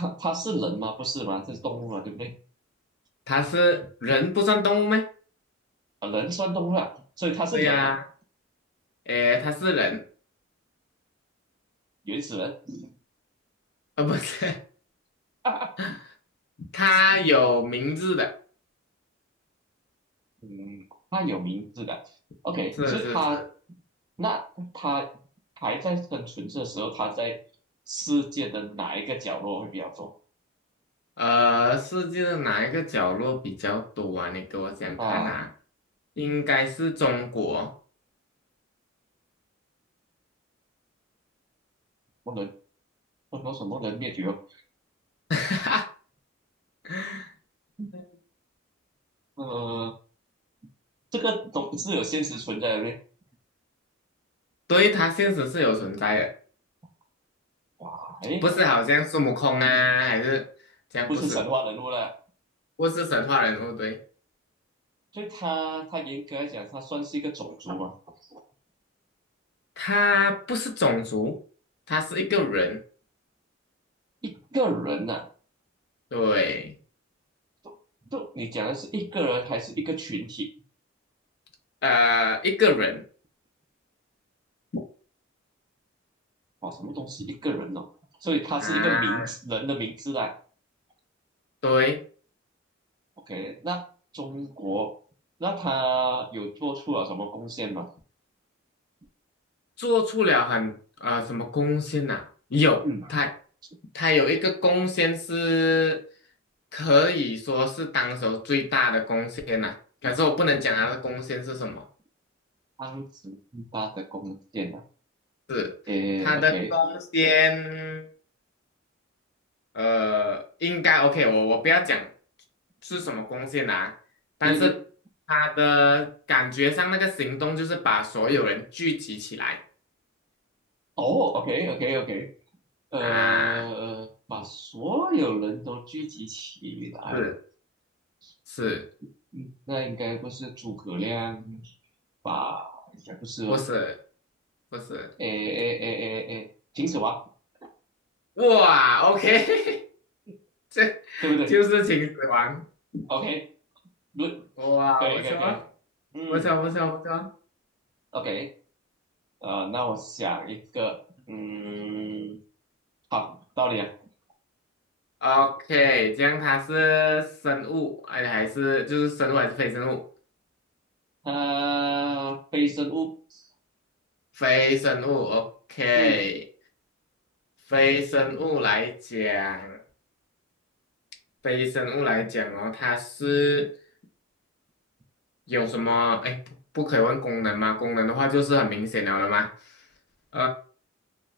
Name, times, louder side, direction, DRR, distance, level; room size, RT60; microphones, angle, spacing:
voice 1, 0.0-2.3 6.0-6.9 7.2-7.9 12.1-12.9 15.4-15.7 20.4-20.8 21.1-22.0 22.4-23.4 24.2-25.1 25.6-27.4 27.9-30.1 35.0-35.4 42.3-42.5 43.3-44.4 47.8-47.9 49.4-49.9 51.1-53.0 57.8-58.5 61.1-62.1 65.1-67.9 68.3-68.4 74.2-75.3 78.1-80.5 86.6-87.8 88.2-90.3 93.3-93.8 94.1-94.9 95.4-97.9 102.8-103.0 112.8-114.8 115.9-116.7 124.4-124.8 131.0-132.3 132.9-137.3 138.2-138.3 139.3-141.7 142.2-143.6 145.2-146.5 146.7-147.2 151.2-151.5 153.1-153.4 154.1-154.4 155.0-155.6 156.1-156.5 158.1-158.5 159.4-161.0 161.3-162.4 163.1-163.9 171.2-173.4 175.9-176.3 190.4-190.5, right 2 dB, 20° right, 3 dB, 0.3 m, -29 dB
voice 2, 3.3-5.0 7.5-8.0 9.1-10.0 14.0-14.6 15.8-15.9 16.7-18.3 22.8-23.4 31.2-35.5 36.2-37.7 45.3-45.9 46.8-47.3 47.9-48.0 54.7-56.3 58.4-60.4 60.9-61.4 62.8-64.0 69.8-71.4 71.9-72.8 76.1-76.7 81.8-83.0 88.6-89.3 91.6-92.0 99.8-100.7 101.0-102.2 102.5-103.3 103.9-106.0 106.7-109.7 110.0-111.8 115.5-115.7 116.2-118.1 119.7-122.1 122.8-123.9 124.4-124.7 125.3-129.6 133.0-133.6 137.1-137.3 138.5-138.8 143.5-143.9 144.7-145.1 148.4-149.8 150.7-152.6 152.9-153.0 154.6-155.5 156.3-157.3 165.2-170.0 174.4-175.4 175.7-176.4 177.7-179.8 181.4-183.7 185.5-186.4 186.7-189.5 190.3-190.5, left 3 dB, 55° left, 3 dB, 0.5 m, -23 dB
2.8 x 2.2 x 2.3 m, 0.39 s
head